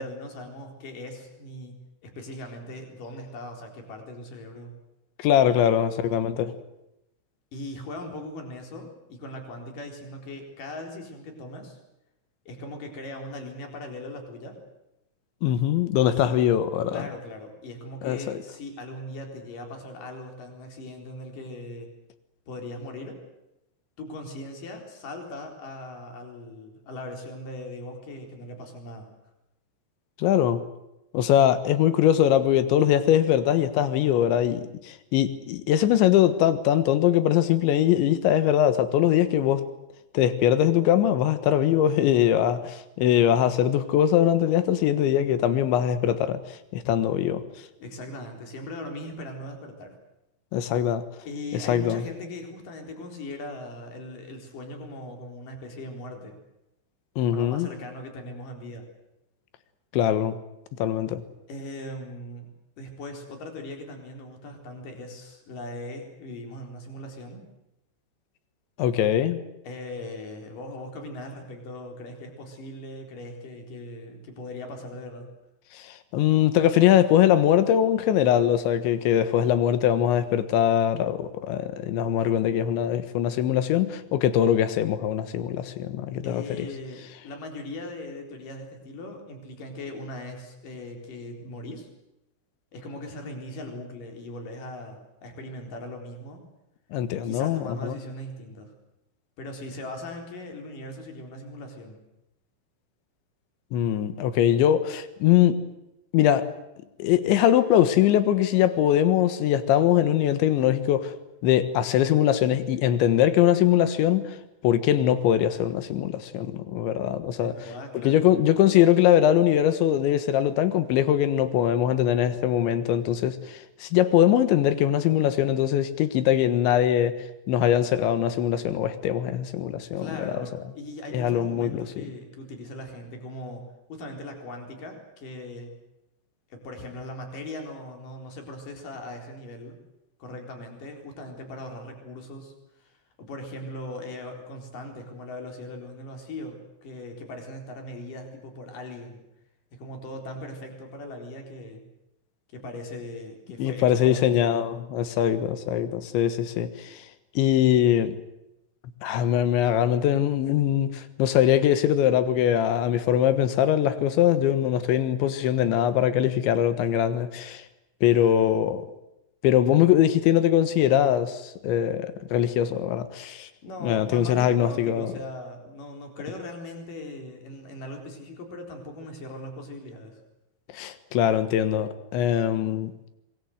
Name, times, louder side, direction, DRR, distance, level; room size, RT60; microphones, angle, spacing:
voice 1, 0.0-1.7 2.0-4.7 5.5-5.6 7.5-11.8 12.5-14.6 16.1-16.4 16.9-21.9 22.5-23.2 24.0-29.1 47.8-50.0 51.3-56.4 57.2-58.9 61.5-62.5 62.8-67.4 69.7-75.3 86.2-91.9 92.7-96.4 97.2-98.7 99.4-102.0 117.4-118.3 130.0-133.6 133.9-135.7 136.5-139.8 140.2-149.2 149.7-151.8 152.5-154.5 155.2-155.4 168.0-168.6 173.6-180.2, left 1 dB, 45° left, 3 dB, 5.3 m, -39 dB
voice 2, 5.2-6.5 15.4-17.0 18.0-18.4 30.2-30.6 31.1-39.6 40.1-47.4 50.5-51.0 51.5-52.0 57.2-57.7 59.9-60.4 60.7-61.2 68.8-69.4 75.7-86.7 96.9-97.9 103.7-105.6 106.1-106.5 107.0-111.1 111.4-114.4 114.6-117.5 117.9-130.5 131.1-132.0 153.6-157.1 157.4-158.2 159.0-167.7 168.0-168.8 169.4-173.5 173.8-175.1 180.7-182.9, left 11 dB, 70° left, 12 dB, 3.5 m, -22 dB
25.0 x 21.5 x 8.0 m, 0.89 s
omnidirectional pair, 5.7 m